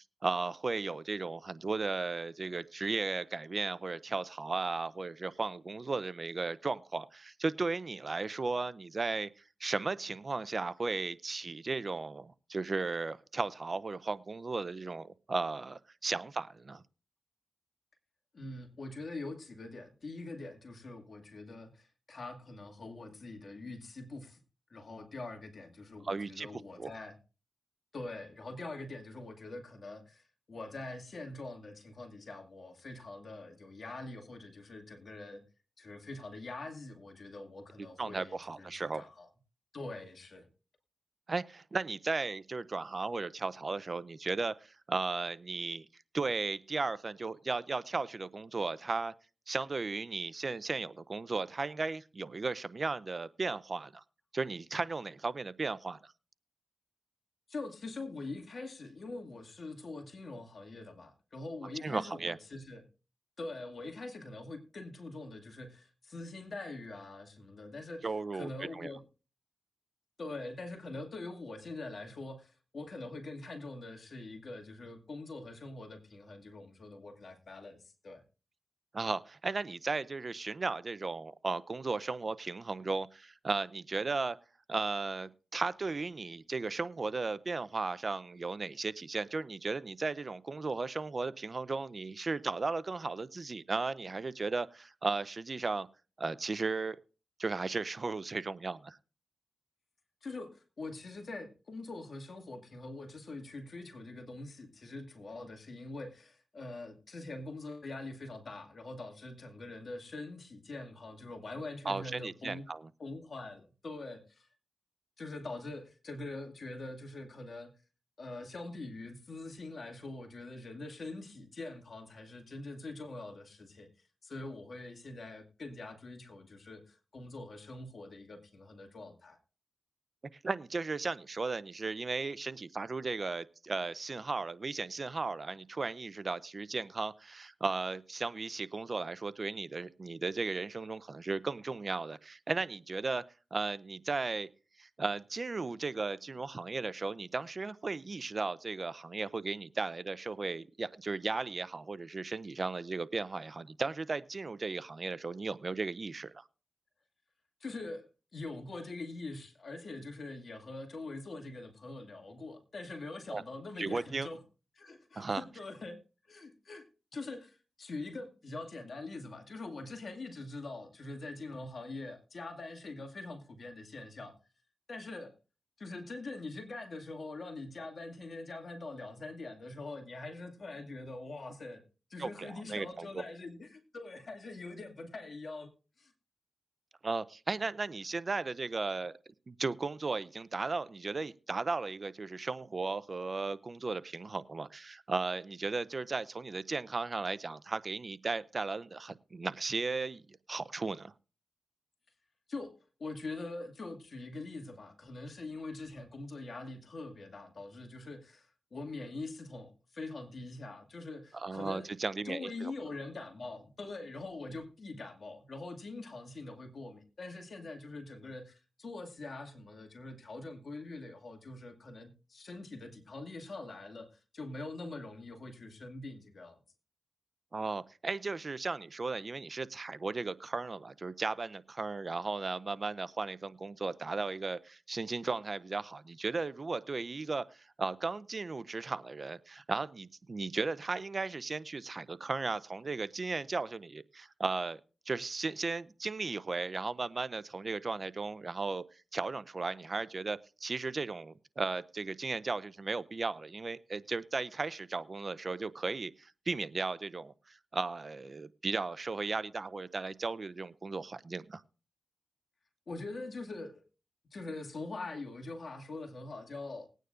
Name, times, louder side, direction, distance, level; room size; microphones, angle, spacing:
voice 1, 0.2-9.3 9.6-16.8 26.0-26.5 26.8-26.9 38.0-39.0 41.3-45.9 46.1-49.1 49.5-54.0 54.3-56.1 61.8-62.4 68.0-68.9 78.9-84.4 84.7-95.9 96.2-97.0 97.4-99.0 111.8-112.9 130.3-143.2 143.5-144.5 144.8-156.4 163.3-163.4 163.8-164.3 165.2-165.4 182.2-183.2 187.0-189.1 189.5-200.2 200.5-201.1 211.3-212.7 227.5-244.8 245.1-261.6, right 3 dB, 55° right, 0.6 m, -36 dB
voice 2, 18.3-24.4 24.7-27.2 27.9-35.4 35.8-39.3 39.7-40.5 57.5-62.8 63.4-68.1 68.3-69.0 70.2-78.2 100.2-112.7 113.0-114.5 115.2-117.7 118.2-123.9 124.2-129.4 157.6-164.4 164.8-166.0 166.3-166.9 167.1-174.3 174.9-175.3 175.8-181.8 182.1-185.7 186.0-186.1 202.5-211.9 212.2-226.6 262.9-263.8 264.3-266.9, left 2 dB, 65° left, 2.2 m, -44 dB
19.5 x 9.2 x 2.5 m
cardioid pair, 45°, 0 cm